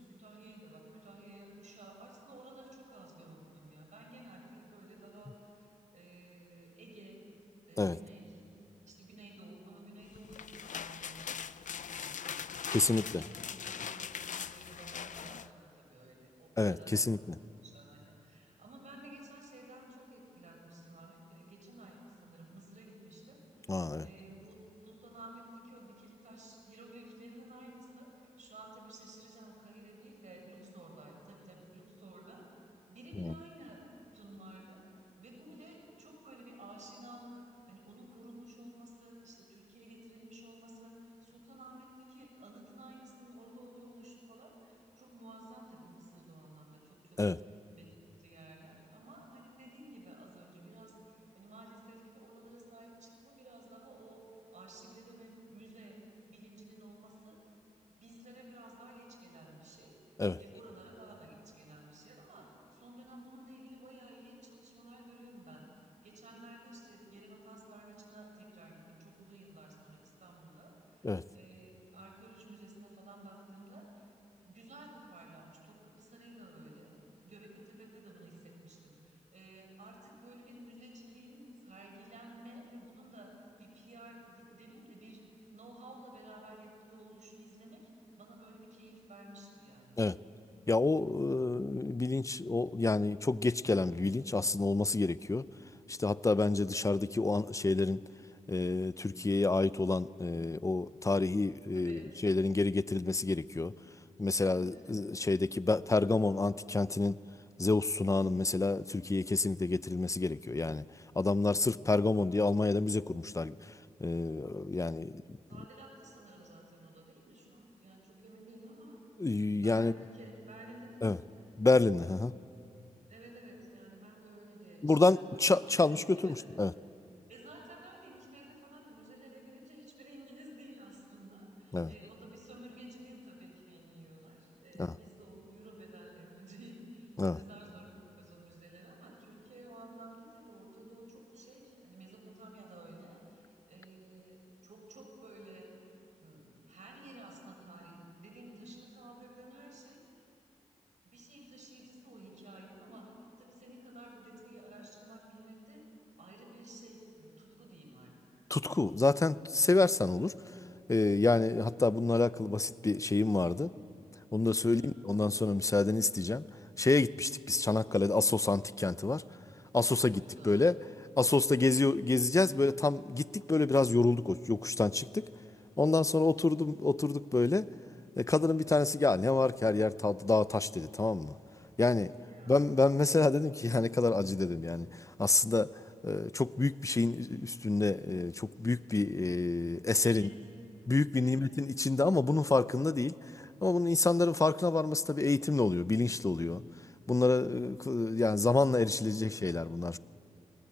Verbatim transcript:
Kütahya, bak Kütahya, Uşak. Aslında oraları çok az ben okudum ya. Ben genelde böyle daha eee, Ege, eee, Evet, Güney, işte Güneydoğu ama Güneydoğu da çok fazla okudum. kesinlikle. Eee, ya da Marmara gibi öyle. O, o Evet, tarafta kesinlikle. okumuşlar aynen. Ama ben de geçen şeyden çok etkilenmiştim Ahmet. Eee, geçen ay sanırım Mısır'a gitmiştim. Ha, evet. Eee, bu Sultanahmet'teki o dikili taş hirogliflerinin aynısı. Şu an tabii şaşıracağım, Kahire değil de Luxor'daydı. Tabii tabii Luxor'da. Birebir Hı. aynı sütun vardı. Ve bu bile çok böyle bir aşinalık, hani onun korunmuş olması, işte Türkiye'ye getirilmiş olması, Sultanahmet'teki anıtın aynısının orada oluyor oluşu falan çok muazzam tabii Mısır'da o anlamda çok çok Evet. bereketli yerler. Ama hani dediğin gibi az önce biraz hani maalesef ki oralara sahip çıkma biraz daha o arşivlerin ve müze bilincinin olması bizlere biraz daha geç gelen bir şey. Evet. E, oralara daha da geç gelen bir şey ama son dönem bununla ilgili bayağı iyi çalışmalar görüyorum ben. Geçenlerde işte Yerebatan Sarnıcı'na tekrar gittim. Çok uzun yıllar sonra İstanbul'da. Evet. E, arkeoloji müzesine falan baktığımda güzel toparlanmış. Topkapı Sarayı da öyle. Göbekli Tepe'de de bunu hissetmiştim. Ee, artık böyle bir müzeciliğin sergilenme ve bunun da bir P R de- demeyeyim de bir know-how'la beraber yapılıyor oluşunu izlemek bana böyle bir keyif vermişti yani. Evet. Ya o e, bilinç o yani çok geç gelen bir bilinç aslında olması gerekiyor. İşte hatta bence dışarıdaki o an, şeylerin e, Türkiye'ye ait olan e, o tarihi e, Evet. şeylerin geri getirilmesi gerekiyor. Mesela Evet. e, şeydeki Be- Pergamon antik kentinin Zeus sunağının mesela Türkiye'ye kesinlikle getirilmesi gerekiyor. Yani adamlar sırf Pergamon diye Almanya'da müze kurmuşlar. E, yani Tadilatta sanırım zaten o da değil mi şu an? Yani çok emin değilim ama e, yani Berlin'deki, Berlin'deki evet, müze. Berlin'de. Hı hı. Evet evet yani ben de öyle diye. İşte Buradan ben ça- çalmış götürmüştüm. Evet. E zaten öyle ilkin elde kalan müzelere girince hiçbiri İngiliz değil aslında. Evet. E, o da bir sömürgeciliğin tabii ekmeğini yiyorlar. E, Evet. biz de o euro bedellerini ödeyip işte Evet. zar zor yapıyoruz o müzeleri ama Türkiye o anlamda tabii Orta Doğu çok şey hani Mezopotamya da öyle. E, çok çok böyle m, her yeri aslında tarihin dediğin taşını kaldırdığın her şey bir şeyin taşıyıcısı o hikaye ama tabii senin kadar bu detayı araştırmak, bilmek de ayrı bir şey, e, tutku diyeyim artık. Tutku. Zaten seversen olur. Ee, yani hatta bununla alakalı basit bir şeyim vardı. Onu da söyleyeyim. Ondan sonra müsaadeni isteyeceğim. Şeye gitmiştik biz Çanakkale'de Assos Antik Kenti var. Assos'a gittik Güzel. böyle. Assos'ta geziyor, gezeceğiz. Böyle tam gittik böyle biraz yorulduk o yokuştan çıktık. Ondan sonra oturdum oturduk böyle. E, kadının bir tanesi ya ne var ki her yer ta- dağ taş dedi tamam mı? Yani Ya ben ben mesela dedim ki ya ne kadar acı dedim yani. Aslında e, çok büyük bir şeyin üstünde e, çok büyük bir e, eserin nimetin. büyük bir nimetin içinde ama bunun farkında değil. Ama bunun insanların farkına varması tabii eğitimle oluyor, bilinçli oluyor. Bunlara e, yani zamanla erişilecek şeyler bunlar.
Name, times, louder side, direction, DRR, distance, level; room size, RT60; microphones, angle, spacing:
voice 1, 0.0-5.7 5.9-7.2 7.7-8.4 8.8-12.4 12.7-15.5 15.7-17.2 17.6-24.6 24.8-32.4 32.9-33.8 34.1-34.8 35.2-41.0 41.2-47.2 47.8-47.9 48.2-56.0 56.3-57.4 57.9-65.7 66.0-74.1 74.4-76.9 77.2-83.3 83.6-87.8 88.2-90.0 101.7-102.1 104.2-104.9 115.5-119.0 119.5-121.4 123.1-126.4 127.3-137.9 138.2-150.0 151.0-155.8 156.2-158.4 164.7-165.0 170.0-170.6 182.2-182.6 190.0-190.3 191.1-191.4 199.1-199.3, right 1 dB, 70° right, 1 dB, 6.9 m, -53 dB
sound 1, 10.2-15.5, left 7 dB, 80° left, 0.6 m, -41 dB
voice 2, 12.7-13.2 16.6-17.4 23.7-24.1 33.2-33.3 47.2-47.4 60.2-60.4 71.0-71.2 90.0-90.2 90.7-95.4 95.9-98.0 98.5-103.7 104.2-107.2 107.6-110.8 111.2-113.5 114.0-115.1 119.2-119.9 121.0-121.2 121.6-122.3 124.8-126.7 131.7-131.9 134.8-134.9 137.2-137.4 158.5-160.3 160.9-163.7 164.3-166.4 166.8-169.2 169.7-170.8 171.2-175.3 175.8-177.7 178.2-181.3 181.8-182.1 182.5-185.7 186.0-190.3 190.9-196.6 197.1-200.0, left 3 dB, 25° left, 16 dB, 0.6 m, -28 dB
29.5 x 20.0 x 8.6 m, 2.6 s
cardioid pair, 60°, 13 cm